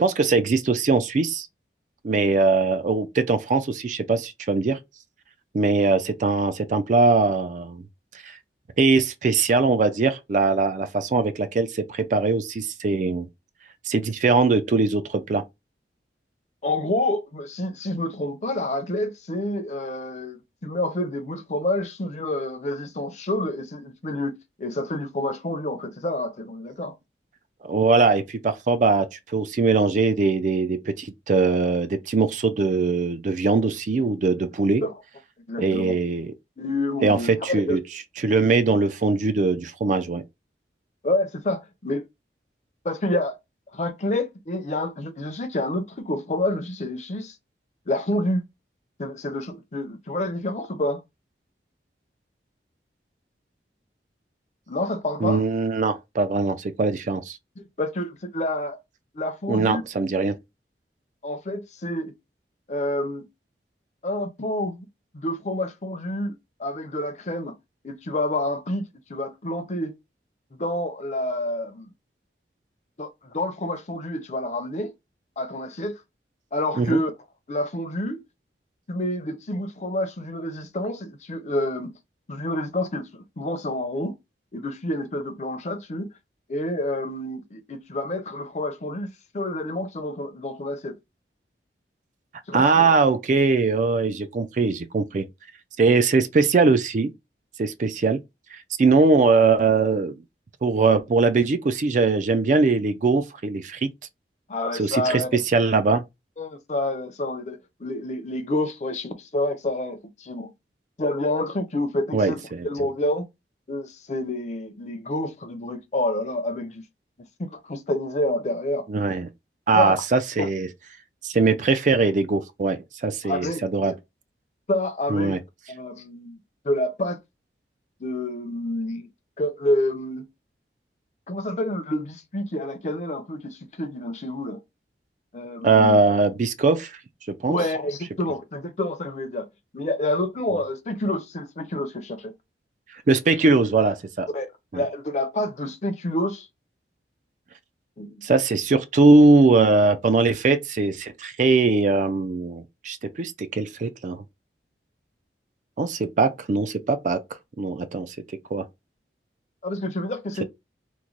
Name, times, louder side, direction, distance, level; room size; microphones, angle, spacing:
voice 1, 0.0-1.5 2.0-4.8 5.5-7.8 8.2-8.3 8.8-13.3 13.9-15.4 27.6-34.8 35.6-36.3 37.0-37.2 37.5-37.8 38.2-40.2 55.2-57.4 59.5-60.3 76.8-77.0 92.5-95.3 95.8-97.1 97.6-98.2 98.8-100.2 100.6-103.9 104.7-106.0 112.1-112.7 118.9-119.3 119.7-120.7 121.2-123.9 125.1-125.4 135.6-137.0 137.4-137.6 143.1-144.3 144.7-144.8 148.2-154.2 155.8-157.2 157.6-158.2 158.5-158.6, right 3 dB, 45° right, 0.4 m, -21 dB
voice 2, 16.6-26.9 34.8-34.9 35.5-35.9 36.6-37.8 41.0-42.1 42.8-43.3 43.7-47.3 47.9-48.4 49.0-51.0 54.7-55.4 57.6-58.8 59.1-59.8 61.2-62.1 62.7-63.3 64.0-64.9 65.1-67.6 67.8-68.8 69.1-69.9 70.6-71.9 73.0-74.9 75.4-76.0 76.5-77.1 77.5-78.2 78.9-81.9 82.3-84.2 84.5-86.1 86.5-91.0 92.5-93.0 104.5-105.4 106.4-110.5 111.0-113.2 113.7-116.8 117.4-118.9 119.7-120.0 120.4-120.5 123.2-123.9 124.7-125.4 125.7-126.4 126.6-127.2 128.0-129.1 129.4-130.3 131.3-134.6 135.3-136.0 137.5-139.5 139.7-142.3 144.3-144.5 144.7-146.5 148.0-148.1 159.6-160.4, left 1 dB, 40° left, 0.6 m, -28 dB
3.1 x 2.1 x 3.8 m
head